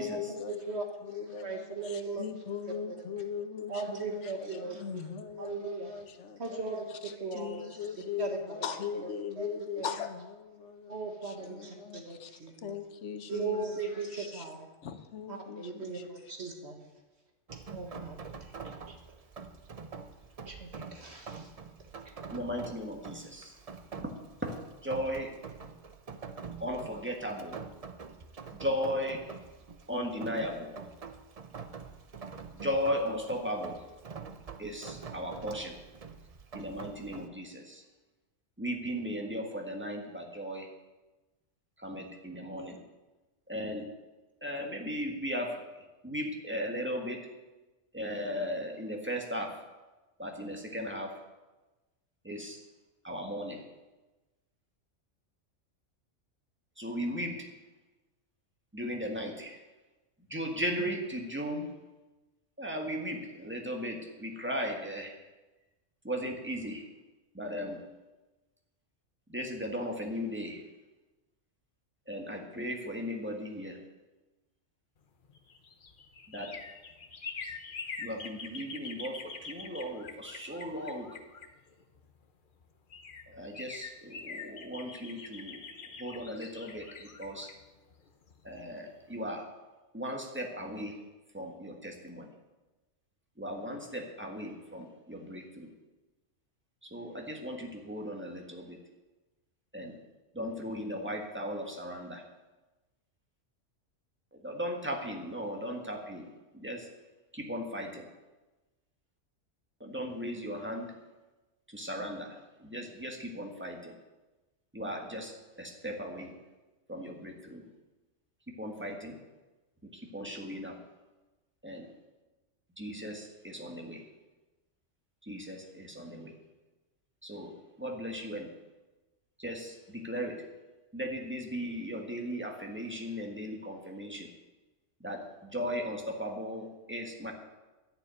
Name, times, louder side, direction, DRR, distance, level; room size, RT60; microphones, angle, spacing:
voice 1, 0.0-14.5 14.8-16.0, left 7 dB, 70° left, 10 dB, 1.2 m, -40 dB
voice 2, 1.4-2.2 3.7-5.0 5.4-5.9 6.4-7.6 8.2-8.7 9.4-9.5 9.8-9.9 10.9-12.7 13.3-14.7 15.3-16.8 17.7-18.6 18.9-19.0 20.5-21.5, right 4 dB, 60° right, 3 dB, 1.8 m, -38 dB
Rain, 17.5-37.3, right 5 dB, 35° right, 0.7 m, -46 dB
voice 3, 22.3-23.5 24.0-24.2 24.4-24.5 24.8-25.3 26.6-27.6 28.5-29.2 29.9-30.7 32.6-33.8 34.6-35.8 36.5-37.8 38.6-40.7 41.8-42.8 43.5-43.8 44.4-45.6 46.0-47.2 47.9-49.6 50.2-51.2 52.2-52.6 53.0-53.6 56.8-57.5 58.7-59.6 60.3-61.7 62.6-65.1 66.0-66.8 67.3-67.8 69.3-70.6 72.1-73.8 76.3-76.6 78.0-81.1 83.3-87.5 88.4-89.5 89.9-91.0 91.3-92.3 93.4-95.7 96.9-98.8 99.7-100.0 100.3-102.2 104.3-106.3 106.5-106.9 107.3-108.1 109.8-110.9 111.7-113.9 114.7-116.3 116.9-117.6 118.5-119.2 119.9-120.8 121.6-121.9 122.8-124.0 125.3-126.3 127.2-128.5 129.4-130.4 130.9-134.3 135.0-137.3, equal, 10° right, 2 dB, 1.7 m, -37 dB
sound 1, 75.2-82.0 82.6-82.7 82.9-88.7 89.0-89.1, left 5 dB, 45° left, 1.0 m, -45 dB
12.0 x 7.0 x 9.2 m, 1.1 s
omnidirectional pair, 1.3 m